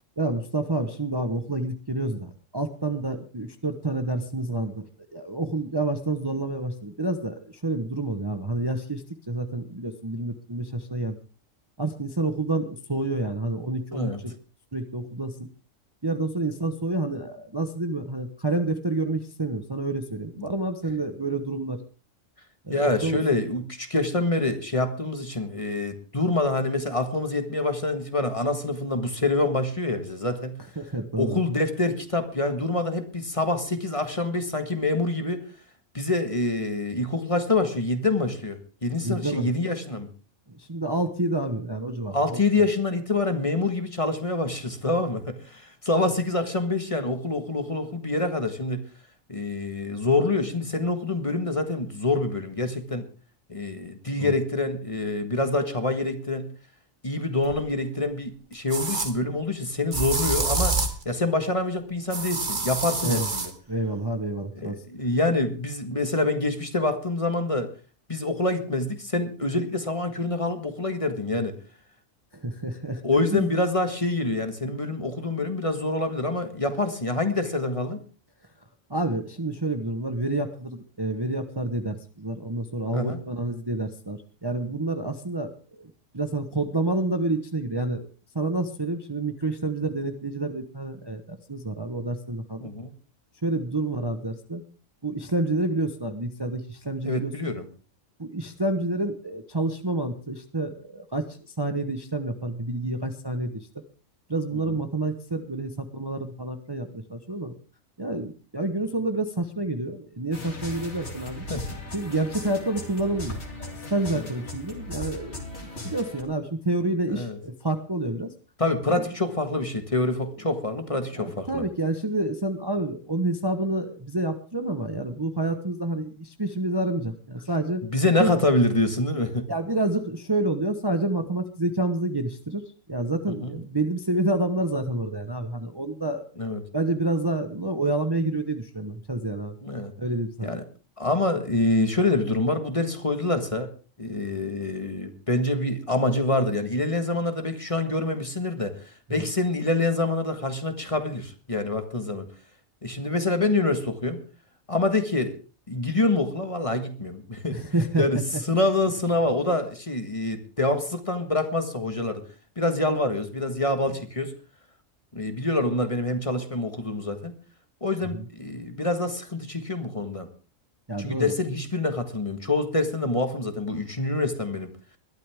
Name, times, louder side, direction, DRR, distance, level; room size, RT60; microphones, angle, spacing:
voice 1, 0.2-4.8 5.1-11.2 11.8-14.3 14.7-15.5 16.0-21.8 22.7-23.2 30.8-31.4 39.0-39.5 40.6-42.4 54.2-54.3 63.0-63.3 63.7-64.8 72.3-73.0 73.3-73.5 78.9-88.1 88.3-92.7 93.4-94.6 95.0-97.5 98.2-103.7 104.3-107.5 108.0-111.4 111.9-118.3 118.9-119.0 121.1-127.8 128.2-128.4 129.5-132.6 132.9-136.3 136.7-139.6 140.0-140.6 157.5-158.2 168.1-168.2 170.9-171.3, right 2 dB, 20° right, 6 dB, 1.0 m, -28 dB
voice 2, 22.7-30.6 31.2-35.4 35.9-40.1 42.1-48.8 49.3-53.1 53.5-56.5 57.0-60.8 61.0-63.5 64.5-67.7 68.1-71.6 73.0-78.0 82.9-83.2 92.6-92.9 97.0-97.7 104.5-104.8 111.5-111.8 114.1-114.2 117.1-117.4 118.6-121.6 127.9-129.5 133.3-133.6 136.4-136.6 139.6-139.9 140.4-140.6 141.0-143.7 144.0-148.7 149.1-152.2 152.8-154.2 154.7-155.3 155.7-157.6 158.0-158.2 158.5-162.2 162.6-164.3 165.1-167.3 167.8-170.3 171.0-174.7, left 2 dB, 25° left, 7 dB, 1.6 m, -26 dB
sound 1, 57.5-57.6 58.7-59.1 59.9-61.0 62.1-63.5, right 3 dB, 40° right, 1.7 m, -27 dB
sound 2, 110.3-116.2, left 2 dB, 60° left, 3.2 m, -38 dB
21.5 x 12.5 x 3.6 m, 0.35 s
omnidirectional pair, 1.3 m